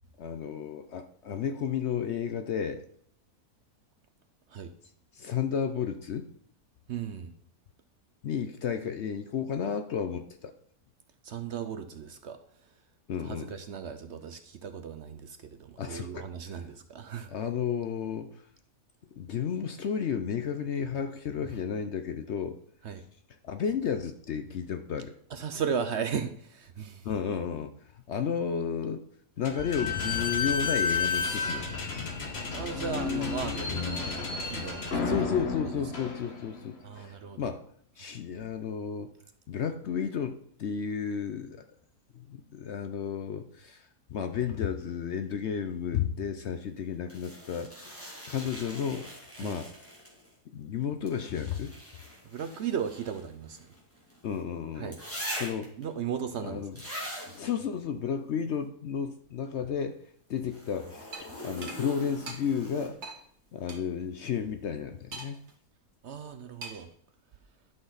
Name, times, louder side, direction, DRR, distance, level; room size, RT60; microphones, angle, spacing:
voice 1, 0.2-2.8 5.1-6.3 8.2-10.5 13.1-13.5 15.8-16.3 17.3-18.4 19.2-22.6 23.4-25.1 27.0-27.7 28.1-29.0 29.4-32.1 35.1-37.6 38.0-39.1 39.5-41.6 42.1-47.7 48.3-49.1 49.4-49.7 50.5-51.8 54.2-54.9 55.4-55.7 56.4-56.7 57.3-60.0 60.3-63.0 63.5-65.4, left 7 dB, 60° left, 8 dB, 0.8 m, -32 dB
voice 2, 6.9-7.4 11.2-12.7 13.2-17.3 22.8-23.0 25.3-27.1 32.5-35.3 36.8-37.5 38.0-38.1 49.4-49.6 52.2-53.7 54.8-55.3 55.8-56.7 57.0-57.4 66.0-66.9, right 7 dB, 60° right, 9 dB, 0.8 m, -36 dB
Slam / Squeak, 29.4-36.7, left 5 dB, 45° left, 1.4 m, -31 dB
sound 1, 47.1-50.3 51.1-54.2 54.9-55.8 56.8-57.4 60.4-63.1 65.0-65.1, equal, 10° left, 2.4 m, -42 dB
sound 2, 61.1-61.3 61.6-61.8 62.3-62.4 63.0-63.2 63.7-63.8 65.1-65.5 66.6-66.9, right 3 dB, 80° right, 1.9 m, -41 dB
11.0 x 6.0 x 3.9 m, 0.62 s
omnidirectional pair, 1.6 m